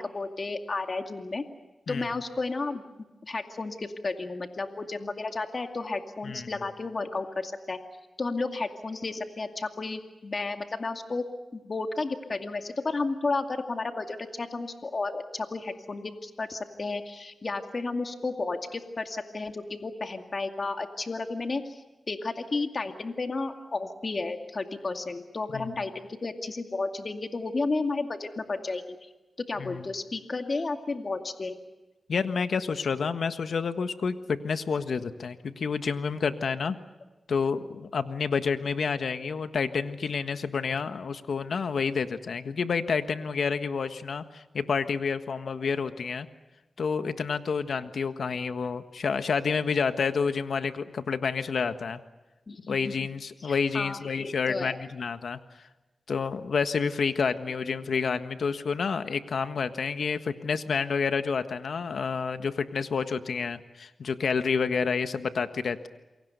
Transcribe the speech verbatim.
का बर्थडे आ रहा है जून में, तो मैं हम्म उसको है ना हेडफोन्स गिफ्ट कर रही हूँ। मतलब वो जिम वगैरह जाता है तो हेडफोन्स हम्म लगा के वो वर्कआउट कर सकता है, तो हम लोग हेडफोन्स ले सकते हैं। अच्छा कोई मैं मतलब मैं उसको बोट का गिफ्ट कर रही हूँ वैसे तो, पर हम थोड़ा अगर हमारा बजट अच्छा है तो हम उसको और अच्छा कोई हेडफोन गिफ्ट कर सकते हैं, या फिर हम उसको वॉच गिफ्ट कर सकते हैं जो कि वो पहन पाएगा अच्छी। और अभी मैंने देखा था कि टाइटन पे ना ऑफ भी है थर्टी परसेंट, तो अगर हम हम्म टाइटन की कोई अच्छी सी वॉच देंगे तो वो भी हमें हमारे बजट में पड़ जाएगी। तो क्या बोलते हम्म। हो, स्पीकर दे या फिर वॉच दे? यार मैं क्या सोच रहा था, मैं सोच रहा था कि उसको एक फिटनेस वॉच दे देते हैं, क्योंकि वो जिम विम करता है ना, तो अपने बजट में भी आ जाएगी। वो टाइटन की लेने से बढ़िया उसको ना वही दे देते हैं, क्योंकि भाई टाइटन वगैरह की वॉच ना ये पार्टी वेयर फॉर्मल वेयर होती हैं, तो इतना तो जानती हो कहीं वो शा, शादी में भी जाता है तो जिम वाले कपड़े पहन के चला जाता है, वही जीन्स वही जीन्स हाँ वही ये शर्ट तो है। पहन के चला जाता है। तो वैसे भी फ्री का आदमी हो, जिम फ्री का आदमी, तो उसको ना एक काम करते हैं कि ये फिटनेस बैंड वगैरह जो आता है ना, अ, जो फिटनेस वॉच होती हैं जो कैलोरी वगैरह ये सब बताती रहती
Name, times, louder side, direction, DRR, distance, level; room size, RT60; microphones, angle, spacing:
voice 1, 0.0-1.4 1.9-2.8 3.3-7.8 8.2-11.3 11.5-28.8 29.5-31.6 52.5-52.9 53.4-54.8, left 3 dB, 50° left, 5 dB, 2.3 m, -32 dB
voice 2, 6.2-6.6 25.5-25.8 29.6-29.9 32.1-36.8 37.3-46.3 46.8-52.0 52.7-55.4 56.1-65.9, left 5 dB, 80° left, 9 dB, 1.5 m, -29 dB
28.5 x 23.5 x 6.9 m, 1.1 s
cardioid pair, 60°, 0 cm